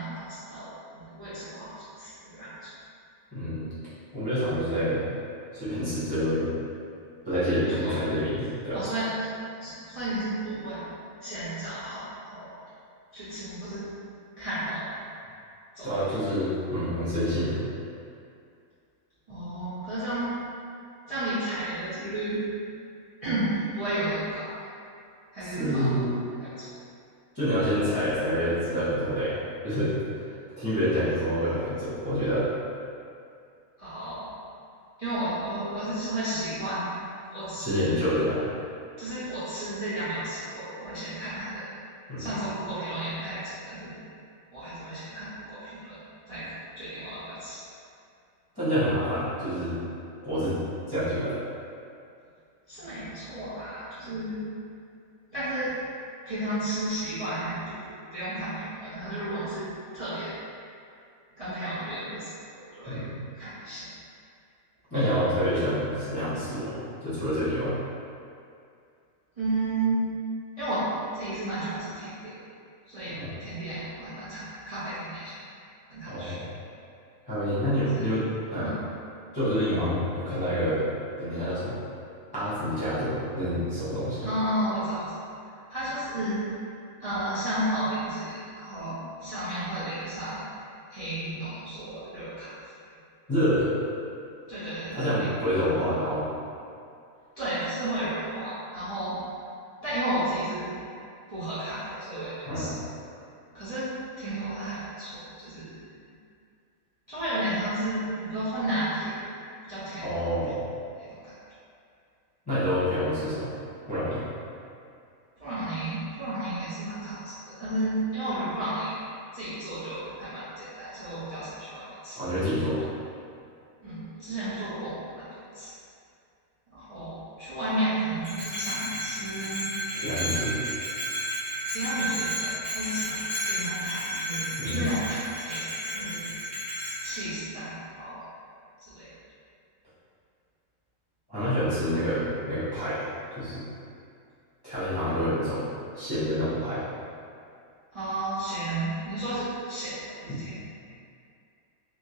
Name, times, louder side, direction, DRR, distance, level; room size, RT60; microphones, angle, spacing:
voice 1, 0.0-2.7 7.6-8.0 8.7-9.3 9.6-10.8 11.2-12.5 13.1-13.8 14.4-14.9 15.7-16.2 19.3-20.3 21.1-22.4 23.2-24.5 25.3-26.0 26.4-26.7 33.8-34.3 35.0-36.9 37.3-38.0 39.0-41.6 42.2-44.0 44.5-47.6 52.7-54.4 55.3-55.7 56.2-59.7 59.9-60.3 61.4-62.3 62.5-63.0 63.4-63.9 69.4-70.0 70.6-70.8 71.1-72.3 72.9-75.4 75.9-76.4 77.8-78.1 78.6-78.7 84.2-85.2 85.7-86.4 87.0-90.4 90.9-92.6 94.5-95.6 97.4-99.2 99.8-100.7 101.3-102.7 103.5-103.9 104.2-105.8 107.1-109.1 109.6-110.1 111.0-111.3 115.4-118.9 119.3-122.2 122.7-122.8 123.8-125.3 125.5-125.7 126.7-129.7 131.6-133.1 133.5-135.6 135.9-136.2 137.0-138.3 138.9-139.1 147.9-150.5, right 1 dB, 30° right, -14 dB, 0.8 m, -33 dB
voice 2, 3.3-3.7 4.1-5.0 5.5-6.5 7.2-8.8 15.8-17.6 25.4-26.2 27.3-29.4 29.6-32.5 37.6-38.4 42.1-42.3 48.5-49.8 50.2-50.6 50.9-51.4 62.9-63.1 64.9-67.7 73.2-73.3 76.0-76.5 77.3-78.2 78.5-78.7 79.3-80.8 81.2-81.8 82.3-84.3 93.3-93.7 94.9-96.3 102.4-102.8 110.0-110.6 112.5-113.5 113.9-114.2 122.1-122.8 130.0-130.6 134.6-134.9 141.3-143.0 143.3-143.6 144.6-145.6 145.9-146.8 150.3-150.4, equal, 20° left, -15 dB, 1.0 m, -27 dB
Bell, 128.2-137.2, equal, 60° right, 1.2 m, -32 dB
3.2 x 2.8 x 2.7 m, 2.4 s
omnidirectional pair, 1.4 m